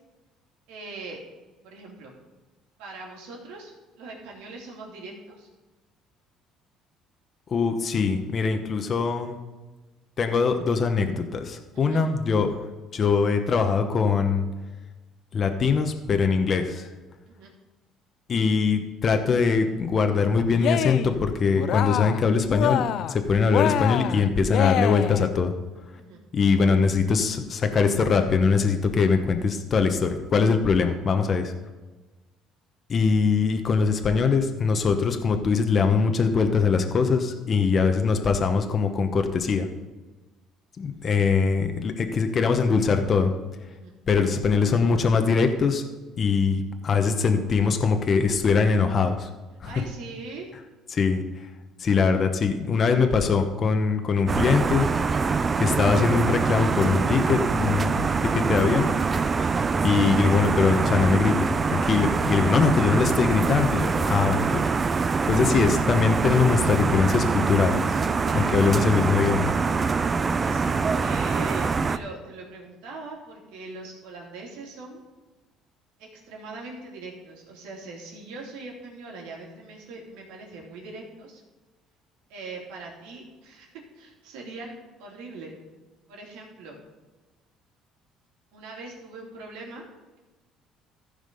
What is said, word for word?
eh, por ejemplo, para vosotros, ¿los españoles somos directos? Uh, sí, mira, incluso tengo do- dos anécdotas. Una, yo, yo he trabajado con latinos, pero en inglés. Ujú. Y trato de guardar muy bien mi acento Yay! porque cuando saben que hablo Hurrah! español, se ponen a hablar español y Wow! empiezan a darle vueltas a Yeah! todo. Ujú. Y bueno, necesito s- sacar esto rápido, no necesito que me cuentes toda la historia. ¿Cuál es el problema? Vamos a eso. Y con los españoles, nosotros, como tú dices, le damos muchas vueltas a las cosas y a veces nos pasamos como con cortesía. Eh, le- que- queremos endulzar todo, Ujú. pero los españoles son mucho más directos y a veces sentimos como que estuvieran enojados. Ay, sí. Sí, sí, la verdad, sí. Una vez me pasó con, con un cliente que estaba haciendo un reclamo por un ticket, un ticket de avión, y yo digo, bueno, pero, o sea, no me grites, tranquilo. Y le digo, no, no, que yo no le estoy gritando. Ah, ok. Entonces sí, es, también tenemos nuestras diferencias culturales, aunque hablemos el mismo idioma. Eh, te lo, te lo preguntaba porque los holandeses son extremadamente directos. O sea, se- si yo soy española y a veces me, soy- me parecen muy directos, eh, para ti serían horribles. Por ejemplo, una vez tuve un problema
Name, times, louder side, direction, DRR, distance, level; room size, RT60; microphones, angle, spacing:
voice 1, 0.7-1.2 1.6-2.1 2.8-5.5 11.7-12.0 17.2-17.5 25.9-26.2 40.9-41.1 43.7-43.9 49.6-50.5 68.2-68.6 70.4-70.6 71.0-75.0 76.0-81.4 82.3-84.7 85.0-85.5 86.1-86.8 88.5-89.8, right 3 dB, 85° right, -1 dB, 2.9 m, -41 dB
voice 2, 7.5-9.4 10.2-12.6 12.9-14.4 15.3-16.9 18.3-25.5 26.3-31.5 32.9-39.7 40.8-43.3 44.1-45.8 46.2-49.3 49.6-49.7 50.9-51.2 51.8-54.9 55.6-58.0 58.3-58.9 59.8-64.7 65.3-68.0 68.3-69.5, left 5 dB, 40° left, 6 dB, 1.0 m, -22 dB
Cheering, 20.5-21.2 21.5-22.2 22.5-23.2 23.5-25.3, left 11 dB, 60° left, 0.4 m, -26 dB
sound 1, 54.3-72.0, right 4 dB, 30° right, 0.5 m, -24 dB
14.5 x 5.0 x 5.4 m, 1.2 s
cardioid pair, 110°, 0 cm